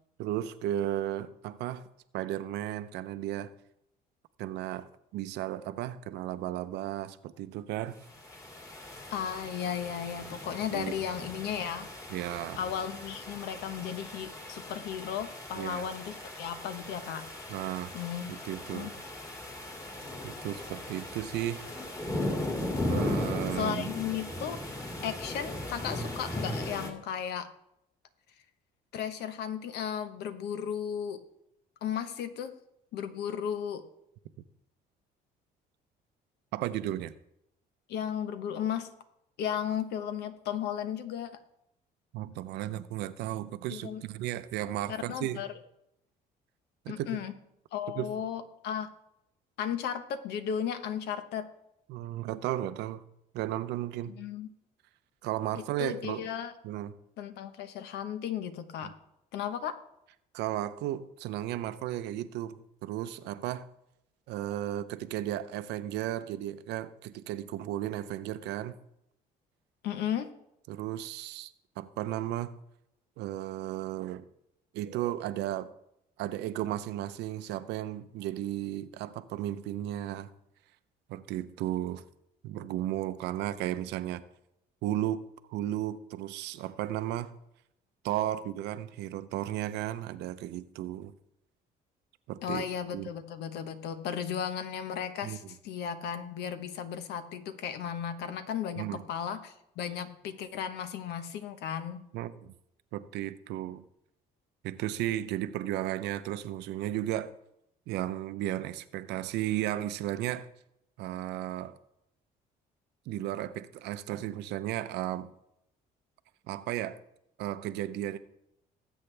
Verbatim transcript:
terus ke apa Spider-Man karena dia kena bisa apa kena laba-laba seperti itu kan. Ah, iya iya iya. Pokoknya dari Hmm. yang ininya ya, Ya, awal mulanya mereka menjadi hi- superhero, ya. pahlawan itu seperti apa gitu ya, Kak? Nah, Hmm. itu itu itu seperti itu sih. Eh, Selain itu, action Kakak suka nggak yang kayak treasure hunting, eh, berburu emas itu, berburu apa judulnya? yang berburu emas, yang filmnya Tom Holland juga. Oh, Tom Holland aku nggak tahu. Aku Film sukanya yang Marvel karena sih. baru. Aku Mm-mm. tuh, aku Oh, ah, Uncharted judulnya Uncharted. hmm, nggak tahu nggak tahu nggak nonton mungkin. Hmm. Kalau Marvel Itu ya kalau dia hmm, tentang treasure hunting gitu, Kak. Kenapa, Kak? kalau aku senangnya Marvel ya kayak gitu. Terus apa? eh, ketika dia Avenger, jadi kan ketika dikumpulin Avenger kan, Mm-mm. terus apa nama eh itu ada ada ego masing-masing siapa yang jadi apa pemimpinnya seperti itu bergumul karena kayak misalnya Huluk Huluk terus apa nama Thor juga kan hero Thornya kan ada kayak gitu seperti Oh iya, itu. betul, betul, betul, betul. Perjuangannya mereka Hmm. sih ya kan, biar bisa bersatu itu kayak mana. Karena kan banyak Hmm. kepala, banyak pikiran masing-masing kan. Hmm. Seperti itu. Itu sih jadi perjuangannya terus musuhnya juga yang beyond ekspektasi yang istilahnya eh, di luar ekspektasi misalnya eh, apa ya eh, kejadian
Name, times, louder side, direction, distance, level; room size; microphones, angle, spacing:
voice 1, 0.2-1.9 2.1-3.5 4.4-8.0 10.7-10.9 12.1-12.6 15.6-15.8 17.5-18.0 18.3-18.9 20.2-21.6 22.9-23.9 36.5-37.1 42.1-45.4 46.8-47.1 48.0-48.1 51.9-53.0 53.3-54.1 55.2-56.3 56.6-56.9 58.8-58.9 60.3-63.7 64.3-68.8 70.7-72.5 73.2-74.2 74.7-75.7 76.2-80.3 81.1-82.0 82.4-84.2 84.8-85.2 85.5-87.3 88.0-91.1 92.3-92.6 92.9-93.1 95.2-95.4 98.8-99.0 102.1-102.5 102.9-103.8 104.6-107.3 107.9-110.5 111.0-111.7 113.1-115.3 116.5-117.0 117.4-118.2, right 13 dB, 85° right, 0.7 m, -34 dB
sound 1, 8.1-26.9, left 1 dB, 20° left, 2.2 m, -37 dB
voice 2, 9.1-11.9 12.6-17.2 17.9-18.4 18.7-18.9 23.5-24.6 25.0-27.5 28.9-31.2 31.8-32.6 32.9-33.9 37.9-38.9 39.4-41.3 43.7-44.0 44.9-45.5 46.9-47.3 47.7-48.9 49.6-51.5 54.1-54.5 55.5-56.5 57.2-58.9 59.3-59.8 69.8-70.3 92.4-102.1, left 8 dB, 80° left, 1.2 m, -35 dB
19.5 x 8.1 x 3.4 m
cardioid pair, 110°, 17 cm